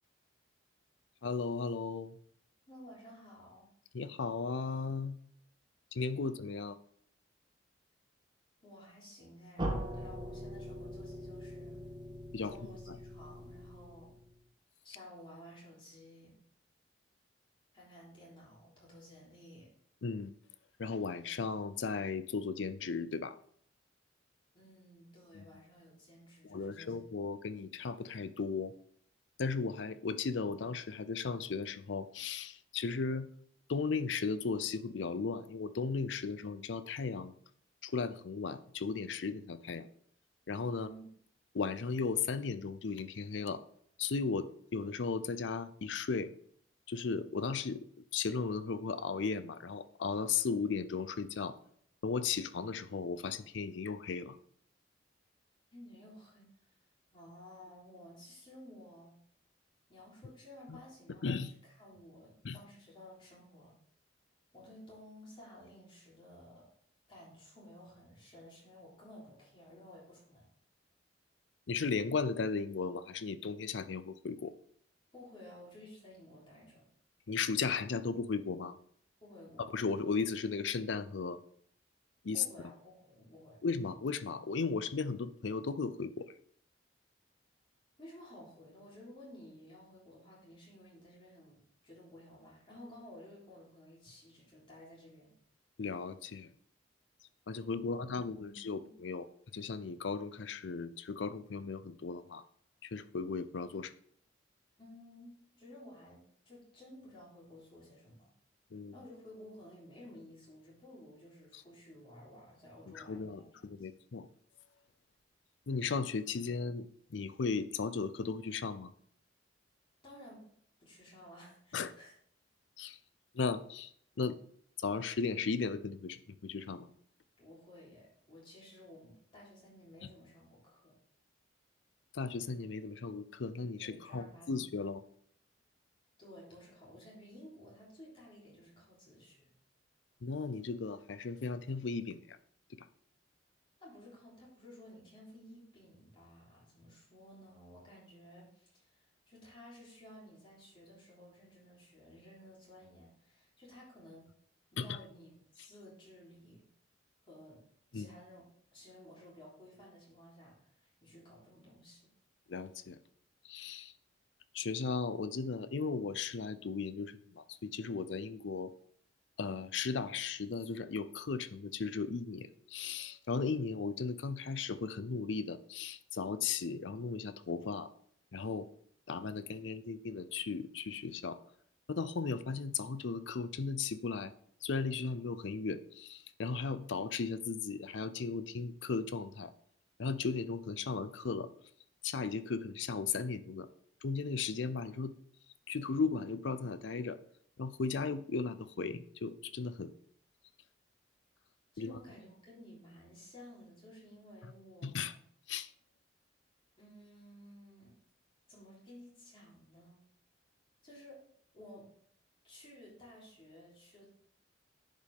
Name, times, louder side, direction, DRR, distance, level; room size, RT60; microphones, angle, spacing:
voice 1, 1.2-2.2 3.9-5.2 5.9-6.8 12.3-12.6 12.9-13.0 20.0-20.3 20.8-23.4 25.3-25.5 26.4-28.7 29.4-33.3 33.7-37.3 37.8-39.9 40.5-40.9 41.5-43.6 44.0-46.3 46.9-47.9 48.1-51.6 52.0-54.4 60.7-60.8 61.2-61.5 62.4-62.6 71.7-74.5 77.3-78.8 79.7-81.4 82.2-82.4 83.6-86.3 95.8-96.5 97.5-99.3 99.5-102.4 102.8-103.9 108.7-108.9 111.5-111.6 112.9-114.3 115.7-118.9 121.7-121.9 122.8-123.0 123.3-123.9 124.2-124.4 124.8-126.9 132.1-135.0 140.2-142.4 142.8-142.9 154.8-154.9 157.9-158.1 162.5-163.0 163.4-163.9 164.5-168.7 169.4-177.9 178.3-178.7 179.1-181.4 181.9-184.3 184.6-189.5 190.0-191.5 192.0-193.7 194.0-195.1 195.7-197.2 197.6-199.9 201.8-202.0 204.8-205.1 205.5-205.7, left 5 dB, 80° left, 14 dB, 0.5 m, -36 dB
voice 2, 2.7-3.7 8.6-11.8 12.4-14.1 14.8-16.4 17.7-19.7 24.5-27.0 40.7-41.1 55.7-56.5 57.1-59.1 59.9-63.7 64.5-66.7 67.1-70.5 75.1-76.8 79.2-79.7 82.3-83.6 88.0-91.6 91.8-95.3 97.8-98.9 104.8-108.3 108.9-113.6 120.0-120.4 120.8-122.2 127.4-130.9 133.8-134.7 136.2-139.5 143.8-154.3 154.7-156.7 157.3-157.6 157.9-158.4 158.7-162.0 201.7-205.2 206.8-207.9 208.5-210.0 210.8-211.2 211.5-211.9 212.4-214.1, left 1 dB, 30° left, -6 dB, 3.6 m, -54 dB
sound 1, 9.6-14.4, equal, 25° right, 1.2 m, -41 dB
10.0 x 5.3 x 3.6 m, 0.63 s
head